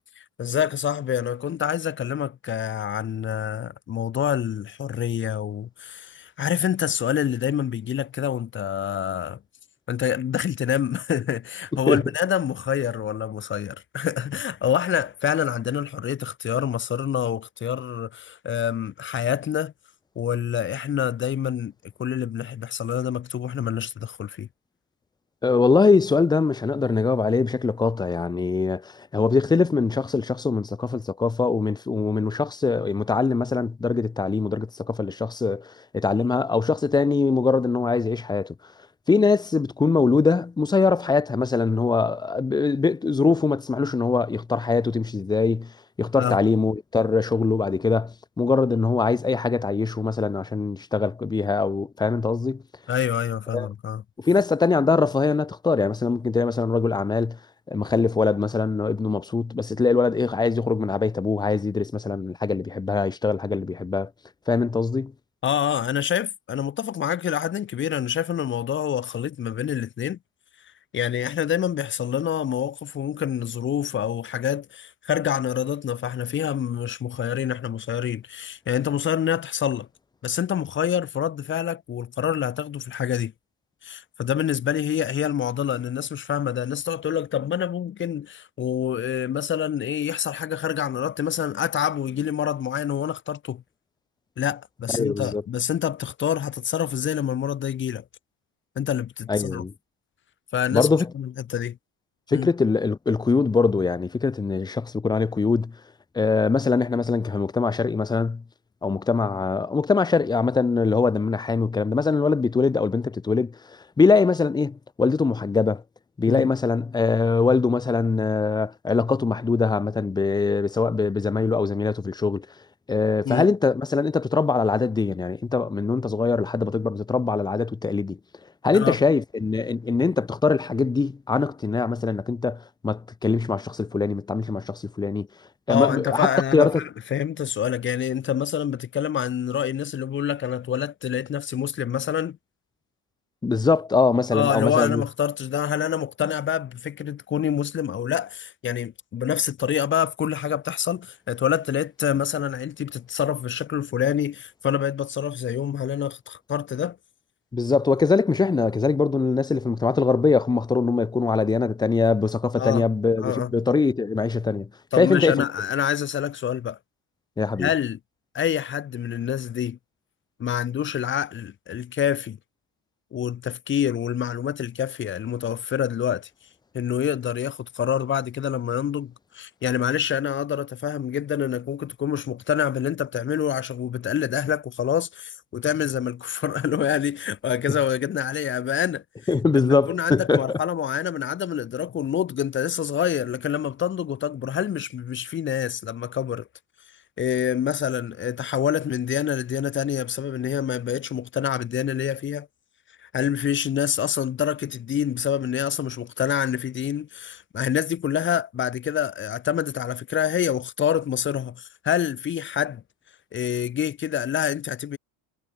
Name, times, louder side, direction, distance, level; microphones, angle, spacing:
voice 1, 0.2-9.4 9.9-19.7 20.2-21.7 22.0-24.5 46.2-46.4 52.9-54.0 65.4-70.2 70.9-79.9 80.2-83.3 83.8-93.6 94.4-98.0 98.8-99.6 100.5-100.9 101.1-101.8 102.3-102.5 116.3-116.5 123.2-123.5 128.7-129.0 135.7-142.4 144.3-157.0 162.5-162.9 163.2-163.5 164.9-166.8 167.6-168.0 168.3-169.8 170.4-172.4 173.1-176.3 176.7-189.0 189.6-196.5 197.2-202.5 203.0-212.8 213.3-215.0, left 9 dB, 25° left, 0.9 m, -26 dB
voice 2, 25.4-38.5 39.1-45.7 46.0-52.6 53.5-53.7 54.2-57.4 57.7-64.1 64.5-65.1 94.9-95.4 99.3-99.7 100.7-101.1 102.3-105.7 106.1-108.4 108.8-113.6 114.0-115.8 116.2-122.5 122.9-128.2 128.6-135.3 135.7-136.8 143.4-145.0 157.5-164.7 165.0-165.4 167.4-167.7 189.3-190.6, left 4 dB, 10° left, 0.5 m, -22 dB
cardioid pair, 155°, 44 cm